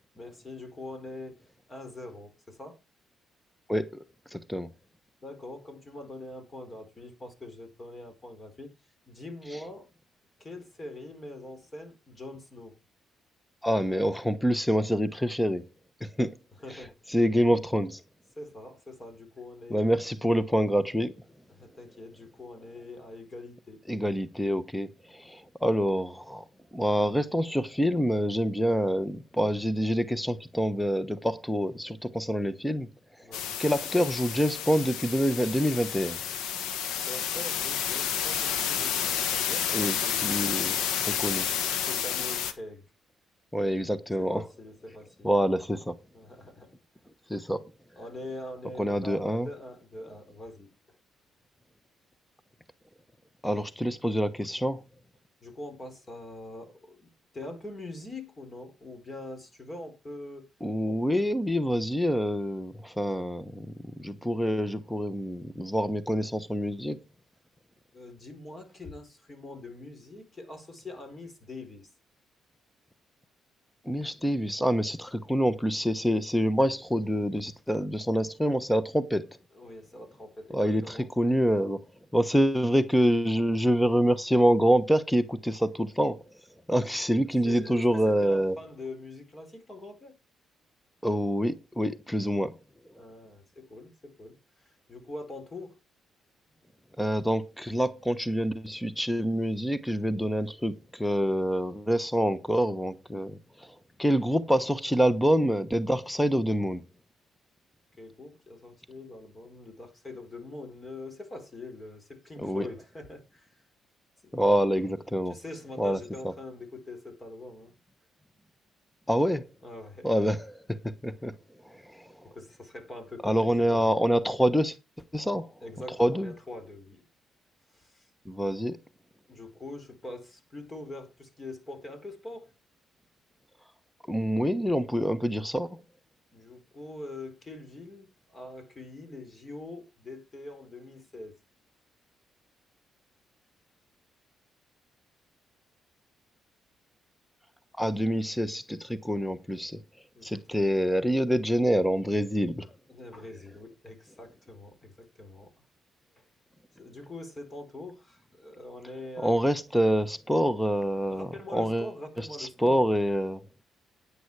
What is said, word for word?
Merci. Du coup, on est un zéro, c'est ça? Oui, exactement. D'accord. Comme tu m'as donné un point gratuit, je pense que je vais te donner un point gratuit. Dis-moi, quelle série met en scène Jon Snow? Ah, mais en en plus, c'est ma série préférée. C'est Game of Thrones. C'est ça, c'est ça. Du coup, on Bah, est... merci pour le point gratuit. T'inquiète, du coup, on est à égalité. Égalité, ok. Alors, bah, restons sur film. euh, J'aime bien. euh, bah, j'ai des j'ai des questions qui tombent euh, de partout, euh, surtout concernant les films. Vas-y. Quel acteur joue James Bond depuis deux mille vingt deux mille vingt et un? Quel acteur joue James Bond depuis deux mille vingt et un? Oui, il est très connu. C'est Daniel Craig. Oui, C'est exactement. facile, c'est facile. Voilà, c'est ça. C'est ça. On est, on Donc, on est est à deux à un. deux un, deux un. Vas-y. Alors, je te laisse poser la question. Du coup, on passe à... T'es un peu musique ou non? Ou bien, si tu veux, on peut... Oui, oui, vas-y. euh, enfin, je pourrais, je pourrais m- voir mes connaissances en musique. euh, dis-moi quel instrument de musique est associé à Miles Davis. Miles Davis, ah, mais c'est très connu en plus. C'est c'est- c'est le maestro de, de, cette- de son instrument, c'est la trompette. Oui, c'est la trompette, Ah, il est très exactement. connu. euh, bon, Bon, c'est vrai que je, je vais remercier mon grand-père qui écoutait ça tout le temps. Ah, c'est lui qui me disait C'est- Est-ce que toujours c'était un euh, fan de musique classique, ton grand-père? oh, oui, oui, plus ou moins. Ah, c'est cool, c'est cool. Du coup, à ton tour, Euh, donc là, quand tu viens de switcher musique, je vais te donner un truc euh, récent encore. Donc, euh, quel groupe a sorti l'album The Dark Side of the Moon? quel groupe qui a sorti l'album The Dark Side of the Moon? Euh, c'est facile, euh, c'est Pink Oui, Floyd. C'est- voilà, Tu exactement. sais, ce matin, Voilà, c'est j'étais en ça. train d'écouter cet album, hein. Ah ouais? Ah ouais. Ouais, ben, Du coup, ça serait pas un peu alors on compliqué est pour à, moi. on est à trois deux, c'est c'est ça? Exactement, on est à trois deux? trois à deux, oui. Vas-y. Du coup, je passe plutôt vers tout ce qui est sport. T'es un peu sport? Oui, on peut, on peut dire ça. Du coup, euh, quelle ville a accueilli les J O d'été en deux mille seize? À deux mille seize, c'était très connu en plus. Exactement. C'était Rio de Janeiro, en Brésil. Le Brésil, oui, exactement, exactement. C'est- Du coup, c'est ton tour. Euh, on est à... On reste euh, sport, euh, Rappelle-moi le on sport, reste rappelle-moi le sport. sport et euh,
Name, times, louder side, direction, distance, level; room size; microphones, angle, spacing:
voice 1, 0.1-2.8 5.2-8.7 9.1-9.9 10.4-12.8 16.6-17.0 18.4-19.8 21.5-23.8 33.2-33.6 37.0-40.5 41.7-42.8 44.2-45.3 46.1-46.7 48.0-50.7 55.4-60.5 60.8-61.0 67.9-71.9 79.5-81.1 87.4-90.1 93.0-95.8 108.0-113.5 114.2-114.4 115.3-117.7 119.6-120.1 121.1-121.3 122.2-124.0 125.6-127.0 127.7-128.1 129.3-132.5 136.3-141.4 150.2-150.4 152.9-155.5 156.2-156.3 156.8-159.4 160.9-162.8, left 2 dB, 30° left, 4.3 m, -43 dB
voice 2, 3.7-4.0 4.3-4.7 13.6-15.6 16.0-16.3 17.1-18.0 19.7-21.1 23.9-26.4 26.7-32.9 33.6-36.2 39.7-40.0 40.2-40.8 41.1-41.5 43.5-44.5 45.2-46.0 47.3-47.6 48.8-49.5 53.4-54.8 60.6-63.7 64.0-67.0 73.8-79.3 80.5-81.8 82.1-86.2 86.7-88.6 91.0-92.6 97.0-103.7 104.0-106.8 112.4-112.7 114.3-115.3 115.8-116.0 116.2-116.3 119.1-119.4 120.0-121.3 121.6-122.1 123.2-124.7 125.1-125.5 126.0-126.3 128.3-128.8 134.1-135.8 147.8-149.8 150.2-152.7 159.2-161.9 162.4-163.4, equal, 5° left, 1.1 m, -26 dB
sound 1, 33.3-42.5, left 8 dB, 90° left, 1.4 m, -30 dB
9.6 x 9.4 x 4.7 m
cardioid pair, 90°, 0 cm